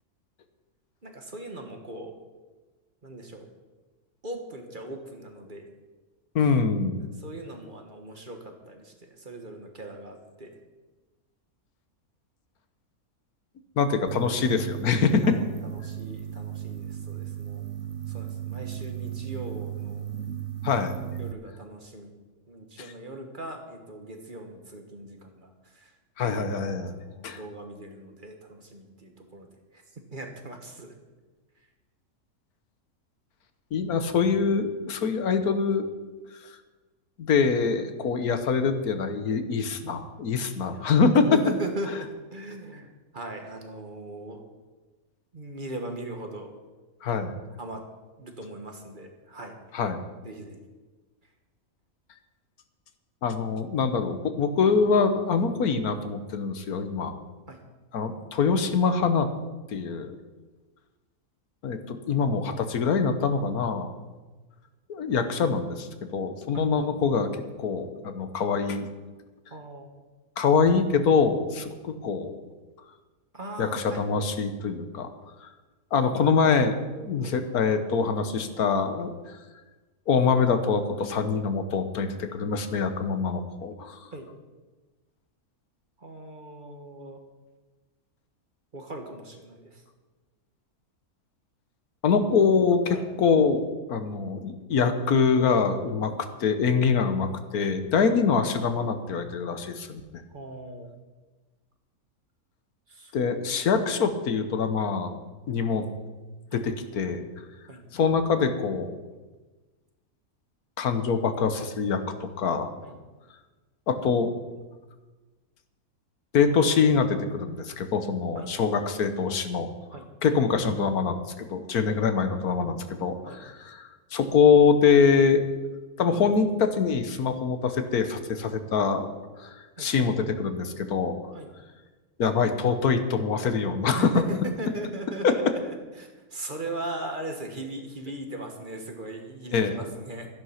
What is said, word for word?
なんかそういうのもこう、なんでしょう。オープンじゃオープンなので、うん。そういうのもあの面白かったりして、それぞれのキャラがあって、なんていうか楽しいですよね。はい、楽しい、楽しいです。そうです。もう、そうです。毎週日曜のは夜が楽しみ。日曜の夜か、えっと、月曜の通勤時間が、い。はいはいはいは動画見れるので楽しみっていうところでやってます。い。いいな、そういう、そういうアイドルで、こう、癒されるっていうのはいい、いいっすな。いいっすな。はい、あのー見れば見るほどはい。ハマると思いますので、はい、はい。ぜひぜひ。あの、なんだろう。ぼ僕は、あの子いいなと思ってるんですよ、今。はい。あの、豊島花っていう、えっと、今もう二十歳ぐらいになったのかな。役者なんですけど、そのはい。女の子が結構、あの、可愛い、あ可愛いけど、すごくこう、役あ、ああ、者はい。魂というか、あの、この前、せえっと、お話しした、大豆田とわ子と三人の元夫に出てくる娘役の女の子。はい。ああ、わかるかもしれないです。あの子、はい。結構、あの、役が上手くて、演技が上手くて、第二の芦田愛菜って言われてるらしいですよね。ああ、そうで、市役所っていうドラマにも出てきて、はい。その中でこう、感情爆発させる役とか、はい。あと、デートシーンが出てくるんですけど、そのはい。小学生同士の、はい。結構昔のドラマなんですけど、じゅうねんぐらい前のドラマなんですけど、はい。そこで、多分本人たちにスマホ持たせて撮影させたはい。シーンも出てくるんですけど、はい。やばい、尊いと思わせるような。それは、あれですね、響、響いてますね。すごい響きますええ、ね。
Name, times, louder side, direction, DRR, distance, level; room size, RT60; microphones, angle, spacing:
voice 1, 1.0-2.1 3.0-3.5 4.2-5.7 7.2-10.6 15.2-17.6 18.1-20.1 21.2-22.1 22.5-25.9 26.8-29.5 29.7-29.8 30.1-30.9 40.7-44.4 45.3-46.5 47.6-47.8 48.2-49.6 50.2-50.6 57.5-57.6 66.5-66.7 69.5-69.9 73.3-74.0 77.2-77.4 84.1-84.3 86.0-87.2 88.7-89.8 92.9-93.0 97.0-97.1 98.0-98.1 100.3-100.9 102.9-103.4 103.7-103.8 106.5-106.6 107.7-107.8 112.8-113.0 118.3-118.5 119.9-120.0 123.3-123.4 129.8-129.9 131.3-131.5 133.8-140.3, right 1 dB, 35° right, 4 dB, 1.6 m, -39 dB
voice 2, 6.3-7.0 13.8-15.4 20.6-20.9 22.8-22.9 26.2-26.9 27.2-27.4 33.7-35.9 37.2-41.3 47.0-47.3 49.7-50.0 53.2-57.2 57.9-59.3 59.7-60.2 61.6-63.9 64.9-67.3 67.6-68.9 70.4-72.4 73.6-75.1 75.4-75.5 75.9-79.3 80.1-84.1 92.0-93.6 93.9-96.1 96.4-100.2 103.1-105.2 105.5-105.9 106.5-107.2 107.9-108.9 110.8-112.7 113.9-114.3 116.3-119.7 120.2-125.4 126.0-129.1 129.4-131.2 132.2-134.2 135.2-135.5 139.5-139.8, left 5 dB, 85° left, 8 dB, 1.6 m, -24 dB
sound 1, 14.1-21.3, right 11 dB, 55° right, 1.0 m, -35 dB
13.0 x 10.5 x 5.8 m, 1.2 s
omnidirectional pair, 1.5 m